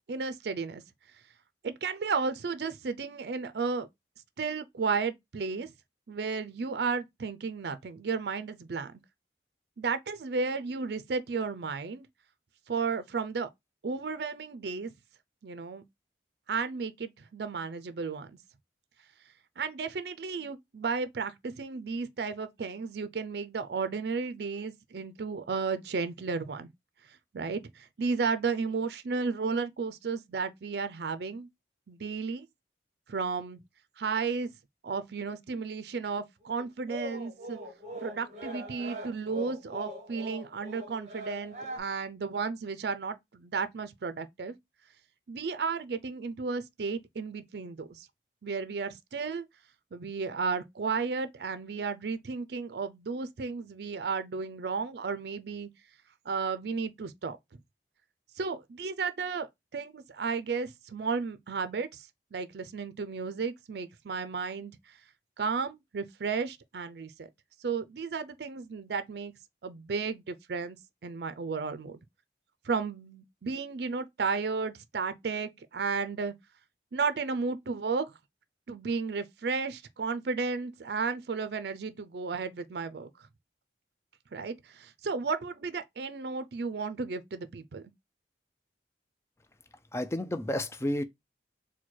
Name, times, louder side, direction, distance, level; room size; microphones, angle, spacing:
voice 1, 0.1-0.8 1.6-3.9 4.4-5.7 6.1-8.9 9.8-12.1 12.7-13.5 13.8-14.9 15.4-15.8 16.5-18.3 19.6-26.7 27.3-31.5 31.9-32.5 33.1-33.6 34.0-34.5 34.8-37.6 38.0-44.6 45.3-48.1 48.4-49.4 49.9-55.7 56.3-57.4 58.4-65.0 65.4-67.3 67.6-69.3 69.6-70.8 71.0-72.0 72.6-76.3 76.9-78.1 78.7-83.1 84.3-87.8, right 4 dB, 65° right, 0.5 m, -33 dB
sound 1, 36.4-41.8, equal, 40° right, 0.9 m, -41 dB
voice 2, 89.9-91.0, left 1 dB, 15° left, 0.4 m, -31 dB
4.3 x 2.2 x 4.4 m
head